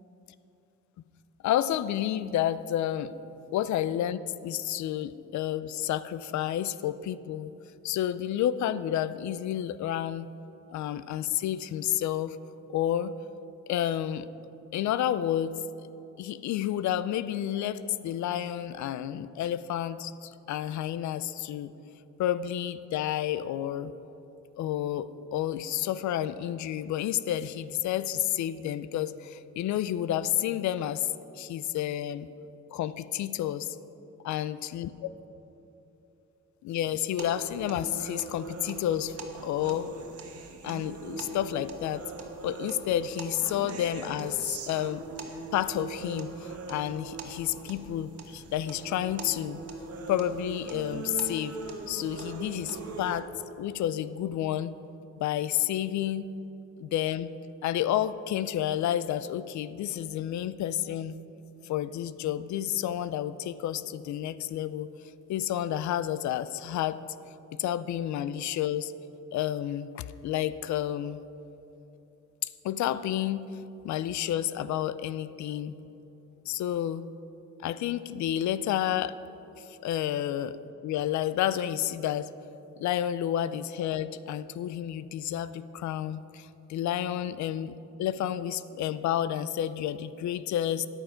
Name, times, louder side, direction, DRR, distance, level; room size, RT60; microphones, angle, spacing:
voice 1, 1.4-3.2 3.5-7.5 7.8-10.3 10.7-12.4 12.7-13.2 13.7-14.3 14.7-15.7 16.2-21.7 22.2-23.9 24.6-32.3 32.7-33.8 34.3-34.9 36.6-39.2 39.4-39.9 40.6-42.1 42.4-45.1 45.5-49.6 50.1-51.6 51.9-53.3 53.6-54.7 55.2-56.3 56.8-57.3 57.6-61.2 61.6-64.9 65.3-67.0 67.6-68.9 69.3-71.2 72.4-73.5 73.8-75.8 76.5-77.0 77.6-79.2 79.6-82.3 82.8-90.9, left 11 dB, 70° left, 15 dB, 0.5 m, -30 dB
sound 1, 37.2-53.2, right 3 dB, 50° right, 1.3 m, -41 dB
10.0 x 8.7 x 5.7 m, 3.0 s
cardioid pair, 90°, 30 cm